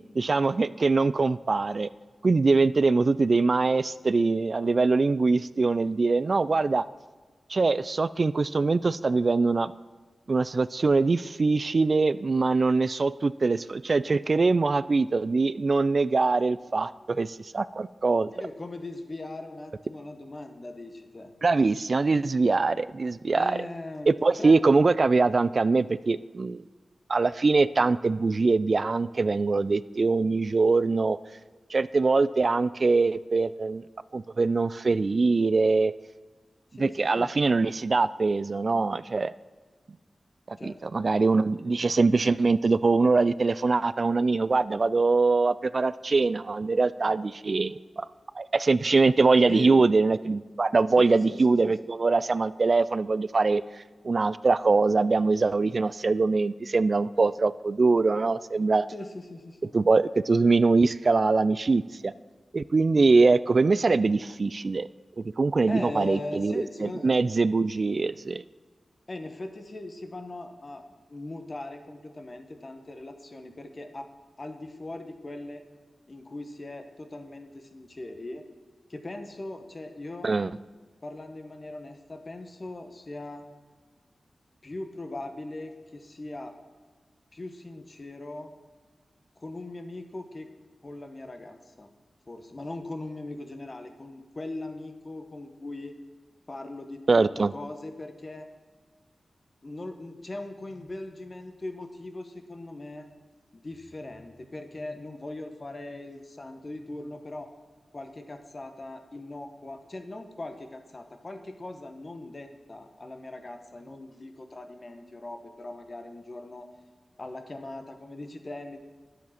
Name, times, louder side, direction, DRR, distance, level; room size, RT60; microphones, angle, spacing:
voice 1, 0.1-1.9 2.2-6.8 7.5-9.7 10.3-18.3 21.4-23.6 24.1-26.6 27.1-31.2 31.7-33.8 34.1-35.9 36.8-39.3 40.5-48.1 48.4-53.6 54.0-58.9 59.7-62.1 62.5-64.9 65.4-68.4 80.2-80.5 97.1-97.5, right 3 dB, 55° right, 16 dB, 0.3 m, -23 dB
voice 2, 18.4-21.3 23.3-24.6 36.7-37.3 40.6-40.8 49.5-49.9 51.0-51.8 58.9-59.7 65.7-67.2 69.1-74.1 74.4-75.6 76.1-78.4 78.9-80.3 81.0-83.5 84.6-86.5 87.3-88.5 89.4-90.5 90.8-91.9 92.3-96.0 96.5-98.5 99.6-103.1 103.5-107.5 107.9-116.7 117.2-118.8, left 2 dB, 45° left, 6 dB, 1.2 m, -40 dB
9.6 x 7.2 x 5.8 m, 1.4 s
cardioid pair, 40°, 0 cm